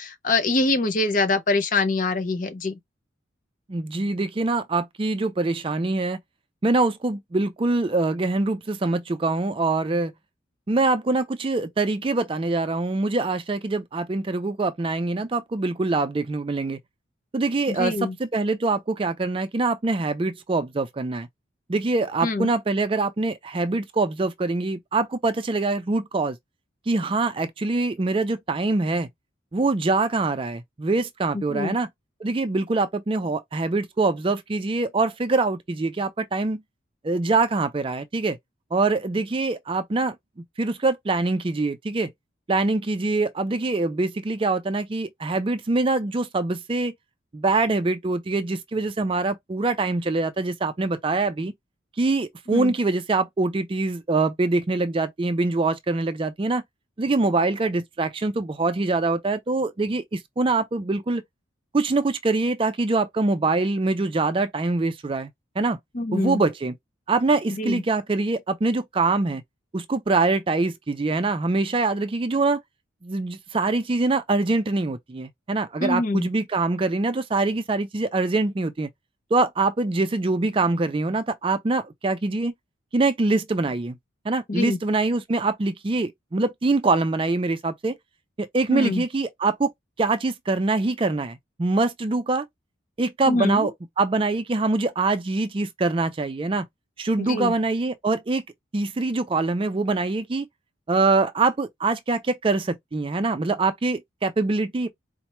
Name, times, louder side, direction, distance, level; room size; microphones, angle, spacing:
voice 1, 0.0-2.7 17.7-18.2 22.2-22.5 31.3-31.8 52.5-52.7 65.9-66.4 67.6-67.8 75.8-76.3 84.5-84.8 88.7-89.0 93.3-93.7 97.2-97.5, left 2 dB, 40° left, 0.6 m, -24 dB
voice 2, 3.7-6.2 6.6-10.1 10.7-16.8 17.3-21.3 21.7-26.4 26.9-29.1 29.5-31.9 32.2-36.6 37.0-38.4 38.7-40.2 40.6-42.1 42.5-46.9 47.3-51.5 52.0-56.6 57.0-61.2 61.7-65.3 65.6-65.8 66.1-66.8 67.1-69.4 69.7-72.6 73.0-78.9 79.3-82.5 82.9-84.0 84.2-88.0 88.4-89.7 90.0-92.5 93.0-96.6 97.0-98.4 98.7-100.5 100.9-104.9, right 3 dB, 25° right, 0.4 m, -24 dB
4.3 x 2.1 x 2.9 m
head